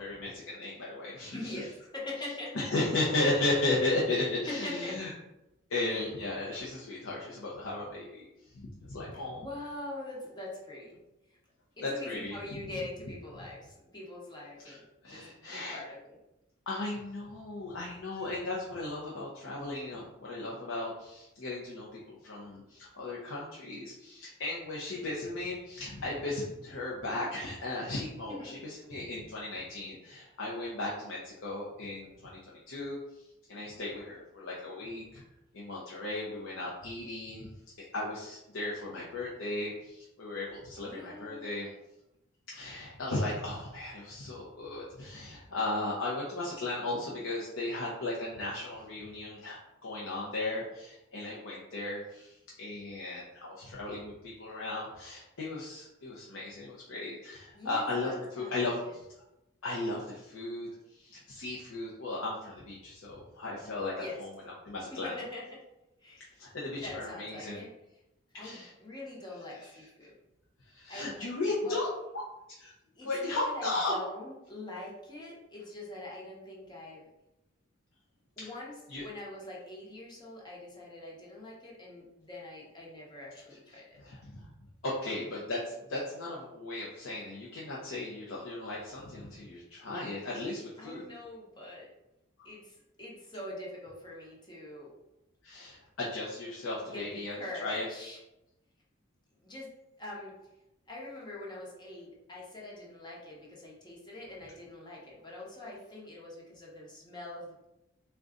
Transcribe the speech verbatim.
Very Mexican name, by the way. Yes. And yeah, she's a sweetheart. She's about to have a baby. It's like, oh, Wow, that's that's pretty. It's that's amazing how pretty. you get into people's lives, people's lives, and just be part of it. I know, I know, and that's what I love about traveling. You know, what I love about getting to know people from other countries. And when she visited me, I visited her back. Uh, she oh, she visited me in twenty nineteen. I went back to Mexico in twenty twenty-two, and I stayed with her for like a week in Monterrey. We went out eating. I was there for my birthday. We were able to celebrate my Wow. birthday. I was like, oh man, it was so good. Uh, I went to Mazatlan also because they had like a national reunion going on there, and I went there, and I was traveling with people around. It was it was amazing. It was great. Uh, I Yes, love that the food. I sounds love good. I love the food, seafood. Well, I'm from the beach, so I felt like at Yes. home when I was in Mazatlan. And the beaches That were sounds like amazing. it. I really don't like seafood. I You really well, don't? it's Wait, not how that I come? don't like it. It's just that I don't think I've once You when I was like eight years old, I decided I didn't like it, and then I I never actually tried it. okay? But that's that's not a way of saying it. You cannot say you don't you don't like something until you try it. At least with I food. know, but it's it's so difficult for me to Adjust yourself to the get the idea and to try it. courage. Just um I remember when I was eight, I said I didn't like it because I tasted it and I didn't like it. But also I think it was because of the smell of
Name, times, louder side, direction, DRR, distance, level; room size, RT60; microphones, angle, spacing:
voice 1, 0.0-1.5 2.5-5.1 5.7-8.3 8.8-9.5 11.8-12.4 14.6-14.8 15.0-15.8 16.7-33.0 33.5-35.2 35.5-37.5 37.9-41.7 42.5-49.6 49.8-58.8 59.6-64.3 64.6-65.1 66.4-67.6 68.4-68.7 70.7-71.9 72.6-72.7 73.0-73.9 78.4-78.5 78.9-79.0 84.0-84.5 84.8-91.0 95.4-97.9, left 2 dB, 70° left, -4 dB, 0.6 m, -36 dB
voice 2, 1.2-2.7 4.1-5.0 9.1-11.0 11.3-11.4 11.8-16.2 28.3-28.5 40.8-41.5 57.5-59.0 64.0-64.2 64.9-65.4 66.0-66.3 66.8-67.7 68.3-70.1 70.9-71.1 71.6-71.8 73.0-77.1 78.4-84.0 90.8-91.9 92.4-94.9 96.8-98.2 99.4-99.7 100.0-100.3 100.9-107.7, left 2 dB, 20° left, -4 dB, 0.9 m, -43 dB
3.8 x 2.3 x 3.6 m, 0.92 s
head